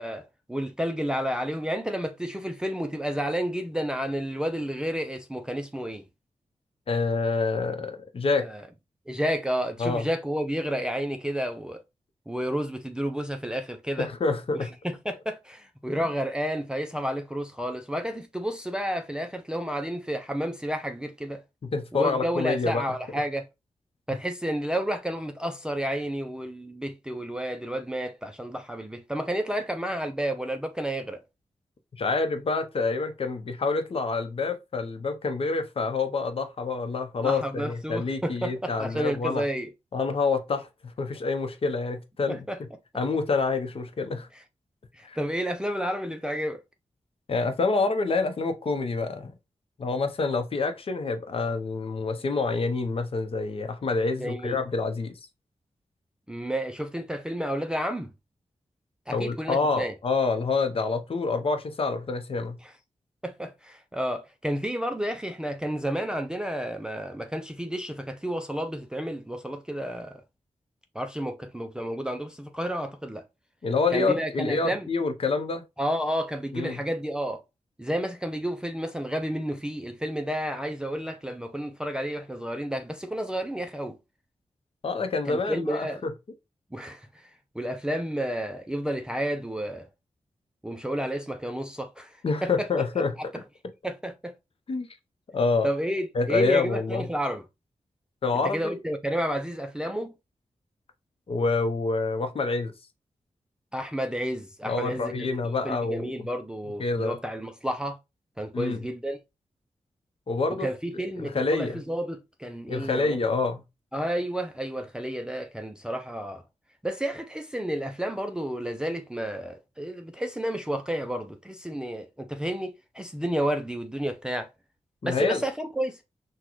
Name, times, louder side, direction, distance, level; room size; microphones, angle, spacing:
voice 1, 0.0-6.0 8.3-8.6 9.1-11.8 12.3-14.1 14.5-21.4 21.9-23.4 24.1-31.2 37.2-39.7 42.3-42.6 44.3-44.4 44.9-46.6 54.2-54.6 56.3-58.1 59.1-59.9 62.6-62.7 63.2-70.2 70.9-73.2 73.9-74.9 75.8-77.4 77.8-83.9 85.3-86.0 86.7-89.9 90.6-92.7 93.2-93.3 93.8-94.3 95.6-97.4 98.5-100.1 103.7-108.0 108.4-109.2 110.6-113.2 113.9-116.4 116.8-124.5 125.0-126.0, equal, 5° right, 0.4 m, -31 dB
voice 2, 6.9-8.5 9.8-10.0 14.0-14.8 21.6-22.8 31.9-39.4 39.9-42.5 42.9-44.3 45.0-45.2 47.3-49.3 49.8-55.2 59.1-62.6 73.6-75.6 76.5-76.8 84.8-86.1 92.2-93.4 94.7-94.9 95.3-95.7 96.1-97.1 98.2-98.8 101.3-102.7 104.6-106.3 106.8-107.2 108.5-108.9 110.3-110.7 111.2-111.8 112.7-113.6 125.0-125.4, left 4 dB, 55° left, 0.7 m, -27 dB
6.1 x 2.2 x 3.0 m
wide cardioid pair, 110°, 12 cm